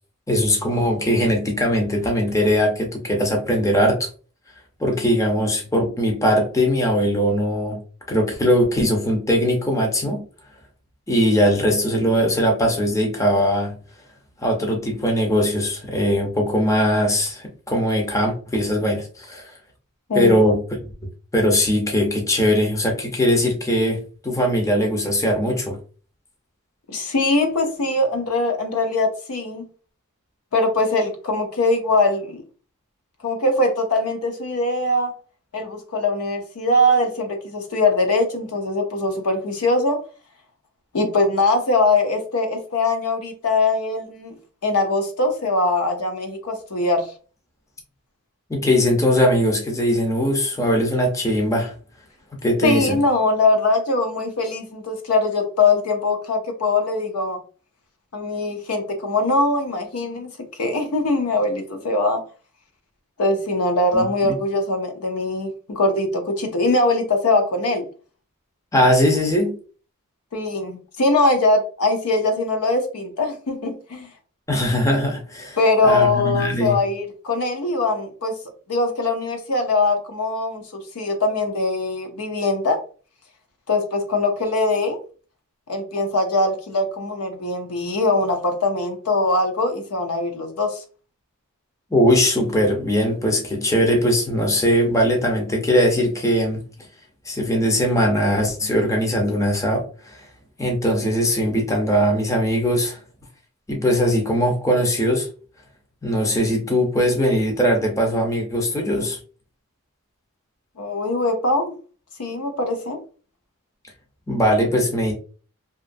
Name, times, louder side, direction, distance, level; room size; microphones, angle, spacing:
voice 1, 0.3-4.1 4.8-7.8 8.1-10.2 11.1-13.7 14.4-19.5 20.1-20.6 21.3-25.8 48.5-51.7 52.4-53.0 63.9-64.3 68.7-69.6 74.5-75.6 75.8-76.8 91.9-96.6 97.3-100.3 100.6-103.0 103.7-105.3 106.0-109.2 114.3-115.1, equal, 15° left, 0.6 m, -20 dB
voice 2, 26.9-29.6 30.5-32.4 33.2-35.1 35.5-40.0 40.9-44.3 44.6-47.1 52.6-57.4 58.1-60.3 60.6-62.2 63.2-67.9 70.3-74.1 75.6-78.3 78.7-82.8 83.7-85.0 85.7-90.8 110.8-111.8 112.2-113.0, left 2 dB, 90° left, 0.6 m, -21 dB
2.7 x 2.4 x 2.5 m
head